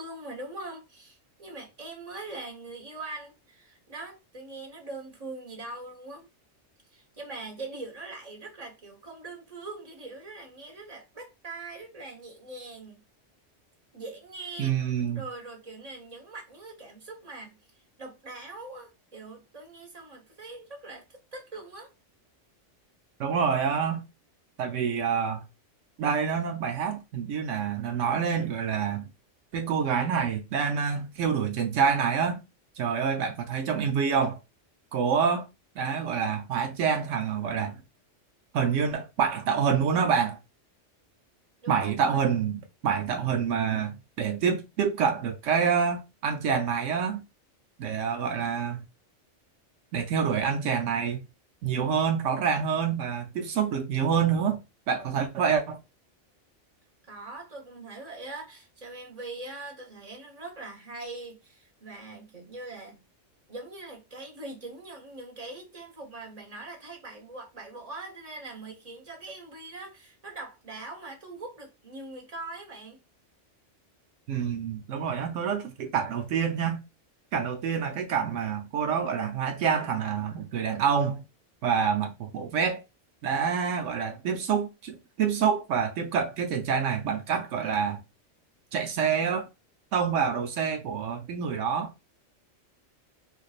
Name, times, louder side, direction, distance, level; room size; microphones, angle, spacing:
voice 1, 0.0-6.3 6.9-13.0 13.9-14.8 15.1-17.6 18.0-21.9 41.6-42.2 57.1-63.0 63.5-73.0, right 2 dB, 30° right, 1.2 m, -42 dB
voice 2, 14.6-15.2 23.2-24.0 24.6-25.4 26.0-29.0 29.5-32.4 32.8-34.4 34.9-35.5 35.8-37.8 38.5-40.4 41.7-47.2 47.8-48.8 49.9-51.2 51.6-54.6 54.9-55.8 74.3-76.8 77.3-81.2 81.6-82.8 83.2-88.0 88.7-89.5 89.9-91.9, right 7 dB, 80° right, 0.9 m, -27 dB
4.6 x 2.6 x 2.4 m
omnidirectional pair, 1.3 m